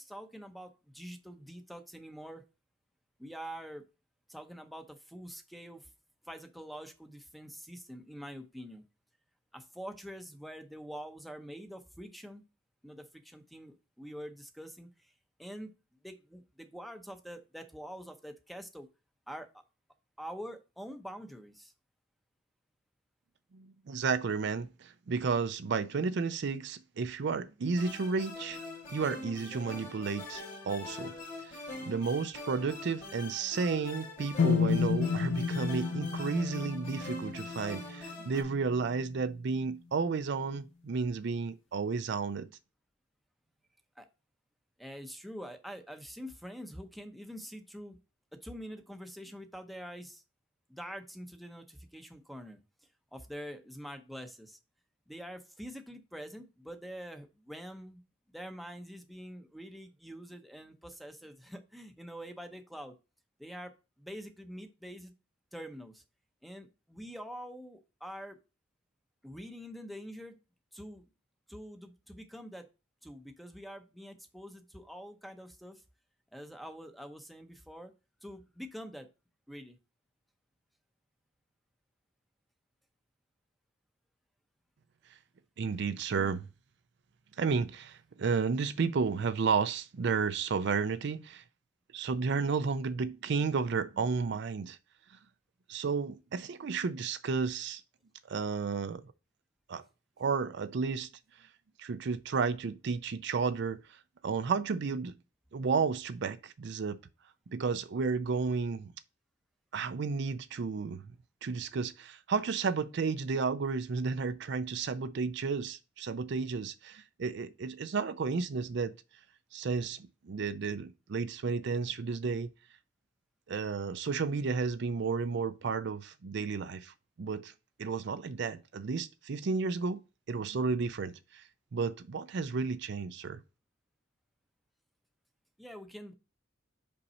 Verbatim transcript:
talking about digital detox anymore. We are talking about a full-scale physiological defense system, in my opinion. A fortress where the walls are made of friction, you know, the friction thing we were discussing, and the, the guards of the, that walls of that castle are our own boundaries. Exactly, man. Because by twenty twenty-six, if you are easy to reach, you are easy to manipulate also. The most productive and sane people I know are becoming increasingly difficult to find. They've realized that being always on means being always on it. I, Uh, it's true. I, I, I've seen friends who can't even see through a two minute conversation without their eyes darts into the notification corner of their smart glasses. They are physically present, but their RAM, their minds is being really used and possessed in a way by the cloud. They are basically meat based terminals. And we all are reading in the danger to to to, to become that too, because we are being exposed to all kind of stuff, as I was I was saying before, to become that really. Indeed, sir. I mean, uh, these people have lost their sovereignty, so they are no longer the king of their own mind. So I think we should discuss, uh, uh, or at least to, to try to teach each other on how to build walls to back this up, because we're going ah, we need to to discuss how to sabotage the algorithms that are trying to sabotage us sabotage us. It, it, it's not a coincidence that since the, the late twenty tens to this day, uh, social media has been more and more part of daily life, but it was not like that at least fifteen years ago. It was totally different. But what has really changed, sir? Yeah, we can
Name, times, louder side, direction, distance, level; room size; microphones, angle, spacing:
voice 1, 0.0-2.4 3.2-3.8 4.3-5.9 6.2-8.8 9.5-12.4 12.8-15.1 15.4-15.7 16.0-18.9 19.3-19.6 20.2-21.7 44.0-44.1 44.8-48.0 48.3-50.2 50.7-52.6 53.1-54.6 55.1-58.0 58.3-63.0 63.4-65.1 65.5-66.0 66.4-68.4 69.2-70.4 70.7-71.0 71.5-72.7 73.0-75.8 76.3-77.9 78.2-79.1 79.5-79.8 135.6-136.1, equal, ahead, 0.7 m, -45 dB
voice 2, 23.5-28.6 28.9-31.1 31.4-42.5 85.6-86.5 87.4-91.4 91.9-94.8 95.7-97.8 98.3-99.0 99.7-99.8 100.2-101.1 101.8-103.8 104.2-105.2 105.5-107.0 107.5-108.9 109.7-111.0 111.4-119.0 119.5-122.5 123.5-127.5 127.8-130.0 130.3-131.4 131.7-133.4, right 5 dB, 60° right, 0.4 m, -32 dB
sound 1, 27.8-38.4, left 2 dB, 45° left, 2.2 m, -44 dB
sound 2, 34.4-38.3, left 6 dB, 75° left, 0.4 m, -31 dB
5.4 x 5.2 x 4.2 m
head